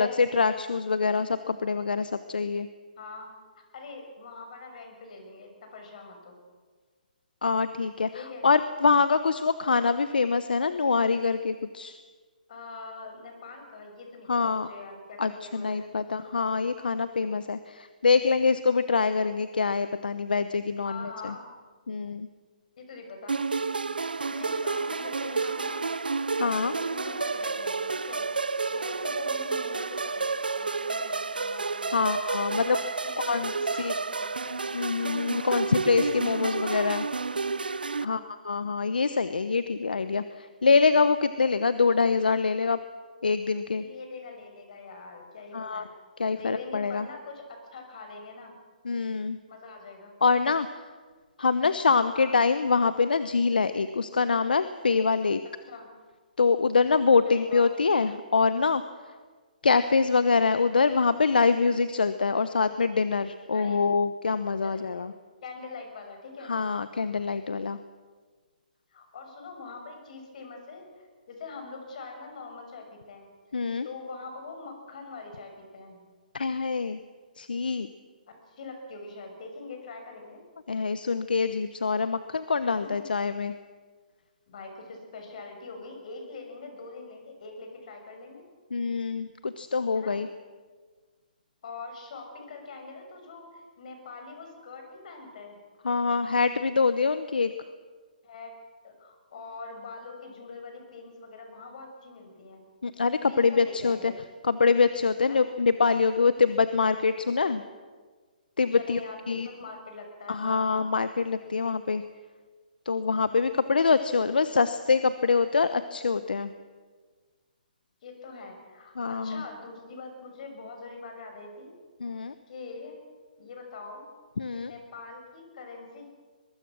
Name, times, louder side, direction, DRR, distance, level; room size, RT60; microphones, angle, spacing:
voice 1, 0.0-2.7 7.4-12.0 14.3-14.7 15.2-21.3 21.9-22.3 26.4-26.7 31.9-32.8 33.3-33.5 33.8-33.9 34.7-37.0 38.0-38.2 38.4-42.8 43.2-43.8 45.5-45.8 46.2-47.1 48.8-49.4 50.2-50.7 51.4-55.4 56.4-58.8 59.6-65.1 66.5-67.8 73.5-73.9 76.3-77.0 77.4-77.9 80.7-83.5 88.7-90.3 95.8-97.5 102.8-104.1 104.4-107.6 108.6-109.0 109.3-109.5 110.3-112.0 112.9-116.5 119.0-119.4 122.0-122.3 124.4-124.7, left 4 dB, 80° left, 12 dB, 1.0 m, -25 dB
voice 2, 3.0-6.4 8.1-8.5 12.5-15.9 20.8-21.4 22.8-23.4 23.8-23.9 24.2-25.9 26.4-28.3 28.7-32.0 32.5-34.7 35.4-35.7 36.3-36.8 38.0-38.3 43.8-45.9 46.3-48.5 49.5-50.1 52.1-52.4 55.7-55.9 57.2-57.7 63.5-63.8 64.6-65.0 65.4-66.5 68.9-73.3 73.8-76.0 78.3-80.4 82.6-83.1 84.5-88.4 89.9-90.2 91.6-95.6 98.2-98.5 98.8-102.6 103.3-104.2 105.2-105.4 108.7-110.9 114.2-114.3 118.0-121.7 122.5-123.0 123.4-124.1 124.5-126.1, left 3 dB, 55° left, 4 dB, 6.6 m, -43 dB
sound 1, 23.3-38.0, right 4 dB, 85° right, 0.8 m, -30 dB
23.0 x 22.5 x 6.3 m, 1.4 s
figure-of-eight pair, 135°, 5 cm